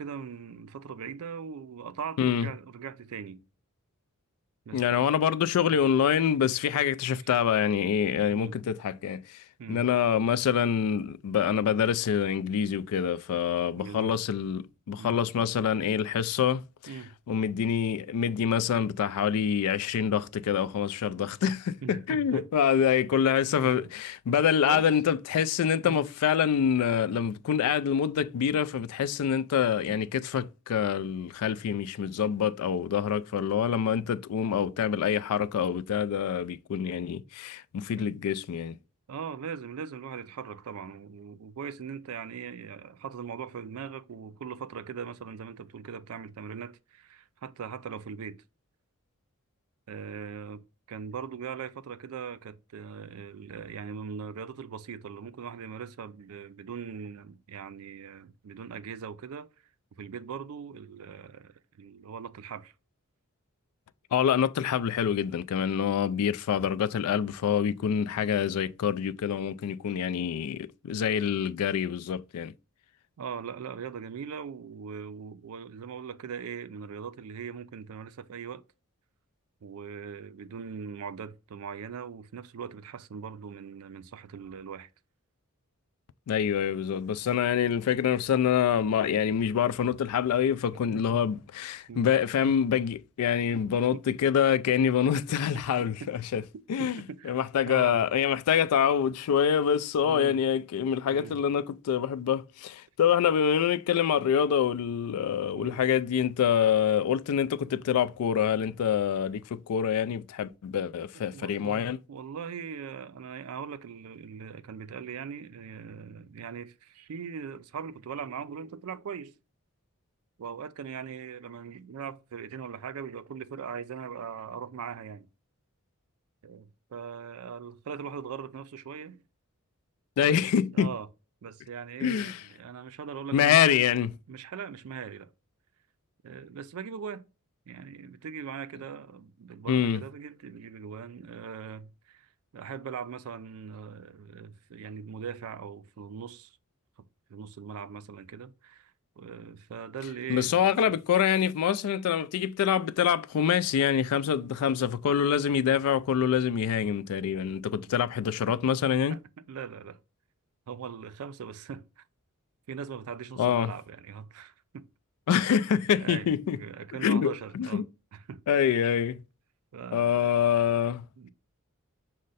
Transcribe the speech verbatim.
كده من فترة بعيدة وقطعت امم ورجعت رجعت تاني. بس يعني هو انا برضو شغلي اونلاين، بس في حاجة اكتشفتها بقى، يعني ايه، يعني ممكن تضحك يعني. ان مم. انا مثلا ب... انا بدرس انجليزي وكده، جميل. فبخلص ال... مم. بخلص مثلا ايه الحصة، مم. ومديني مدي مثلا بتاع حوالي عشرين ضغط كده او خمستاشر ضغط. بعد يعني كل حصة ف... بدل القعدة ان كويس. انت بتحس ان انت م- فعلا لما بتكون قاعد لمدة كبيرة، فبتحس ان انت يعني كتفك الخلفي مش متظبط او ظهرك، فاللي هو لما انت تقوم او تعمل اي حركة او بتاع ده بيكون يعني مفيد للجسم يعني. اه لازم لازم الواحد يتحرك طبعا، و- وكويس ان انت يعني ايه حاطط الموضوع في دماغك، وكل فترة كده مثلا زي ما انت بتقول كده بتعمل تمرينات، حتى حتى لو في البيت. آه كان برضو جه عليا فترة كده كانت آه ال- يعني من الرياضات البسيطة اللي ممكن الواحد يمارسها ب- بدون يعني آه، بدون أجهزة وكده، وفي البيت برضو ال- آه، اللي هو نط الحبل. اه لا، نط الحبل حلو جدا كمان، ان هو بيرفع درجات القلب، فهو بيكون حاجة زي الكارديو كده، وممكن يكون يعني زي الجري بالظبط يعني. اه لا لا، رياضة جميلة، و- و- وزي ما اقول لك كده ايه، من الرياضات اللي هي ممكن تمارسها في اي وقت وبدون معدات معينة، وفي نفس الوقت بتحسن برضو من من صحة ال- الواحد. ايوه ايوه بالظبط، بس انا يعني الفكره نفسها ان انا ما يعني مش بعرف انط الحبل قوي، فكنت اللي هو مم. ب- فاهم، باجي يعني بنط كده كاني بنط على الحبل عشان هي محتاجه اه. هي محتاجه تعود شويه، بس اه يعني مم. هي ك- من الحاجات مم. اللي انا كنت بحبها. طب احنا بما اننا نتكلم عن الرياضه وال... والحاجات دي، انت قلت ان انت كنت بتلعب كوره، هل انت ليك في الكوره يعني بتحب ف- فريق و- معين؟ والله آه، انا هقول لك ال- اللي كان بيتقال لي يعني آه، يعني في اصحابي اللي كنت بلعب معاهم بيقولوا انت بتلعب كويس، واوقات كان يعني لما نلعب فرقتين ولا حاجه بيبقى كل فرقه عايزاني ابقى اروح معاها يعني. فخلت الواحد يتغرب في نفسه شويه. زي بس اه بس يعني ايه، انا مش هقدر اقول لك ان انا مهاري يعني. مش حلقه مش مهاري لا. آه، بس بجيب اجوان، يعني بتيجي معايا كده بالبركه كده، امم بجيب بجيب اجوان. آه، أحب ألعب مثلا آه، في- يعني مدافع أو في النص، في نص الملعب مثلا كده. آه، فده اللي بس هو إيه. اغلب الكرة يعني في مصر، انت لما بتيجي بتلعب بتلعب خماسي، يعني خمسة ضد خمسة، فكله لازم يدافع وكله لازم يهاجم تقريبا. انت كنت بتلعب حداشرات مثلا يعني؟ لا لا لا، هما الخمسة بس. في ناس ما بتعديش نص اه. الملعب يعني. أي أكنه حداشر. أه. اي اي. ف- آه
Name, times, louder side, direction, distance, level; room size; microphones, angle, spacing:
voice 1, 0.0-3.4 4.7-5.1 5.6-5.8 8.3-8.6 9.6-9.8 13.8-14.1 15.0-15.2 16.9-17.2 21.8-22.4 23.5-23.9 24.6-24.9 25.8-26.0 29.9-30.0 38.0-38.1 39.1-48.4 49.9-50.6 50.9-59.5 60.0-62.7 73.2-78.6 79.6-84.9 90.9-91.2 91.9-92.1 92.4-92.5 93.5-93.6 93.9-94.0 95.5-95.6 96.0-96.1 96.8-97.3 97.7-98.0 100.0-100.4 101.1-101.4 105.5-105.8 111.3-119.3 120.4-125.3 126.4-129.2 130.2-130.4 130.7-131.1 131.4-133.7 134.3-135.3 136.2-137.2 137.7-146.6 147.3-150.9 157.6-157.9 159.1-159.2 159.5-160.0 160.7-162.0 162.7-164.9 165.5-165.6 166.0-167.9 168.1-168.4 169.7-170.3 170.7-170.8 171.2-171.3, right 7 dB, 75° right, 0.4 m, -40 dB
voice 2, 2.2-2.5 4.7-16.6 17.3-38.8 64.1-72.5 86.3-96.4 96.7-112.0 130.2-130.9 132.0-132.4 133.3-134.1 139.7-140.0 150.3-159.2 163.4-163.7 165.3-166.6 167.0-167.8 168.5-169.2 169.9-171.0, left 8 dB, 85° left, 0.3 m, -26 dB
6.3 x 2.1 x 3.9 m
head